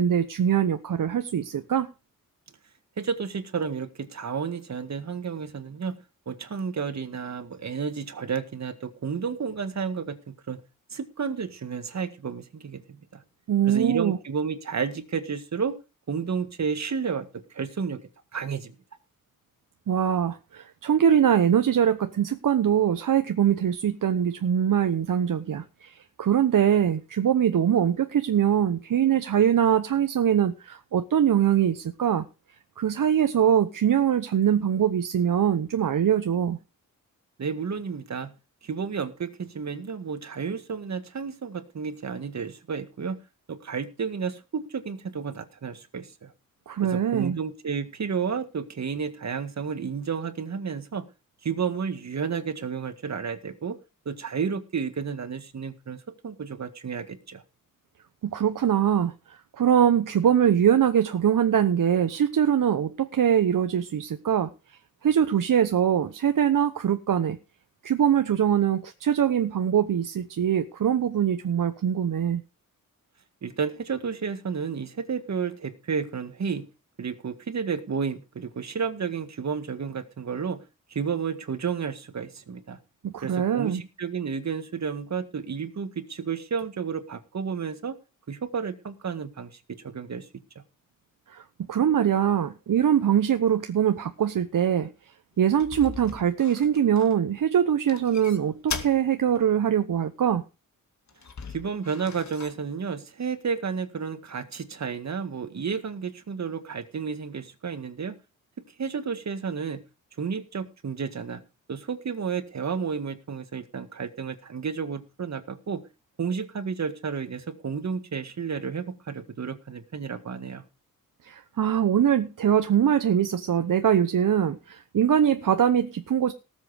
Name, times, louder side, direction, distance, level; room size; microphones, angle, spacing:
voice 1, 0.0-1.9 13.5-14.2 19.9-32.2 32.8-36.6 46.7-47.4 58.2-67.4 67.8-72.4 83.0-83.8 91.3-91.4 91.7-94.9 95.4-100.4 121.2-126.3, right 9 dB, 70° right, 1.0 m, -23 dB
voice 2, 3.0-6.0 6.3-10.6 10.9-12.8 13.1-13.2 13.7-15.8 16.1-17.3 17.5-18.0 18.3-18.7 37.4-38.3 38.6-43.2 43.5-46.3 46.8-51.1 51.4-53.8 54.1-57.4 73.4-76.6 77.0-80.6 80.9-82.8 83.2-88.0 88.3-89.6 89.8-90.3 101.5-108.2 108.8-109.8 110.2-111.4 111.7-115.8 116.2-120.6, right 6 dB, 50° right, 1.9 m, -31 dB
sound 1, 95.5-97.4 97.9-99.0 99.3-99.4 101.1-102.6, left 5 dB, 55° left, 2.2 m, -38 dB
18.5 x 7.8 x 5.1 m
wide cardioid pair, 115°, 34 cm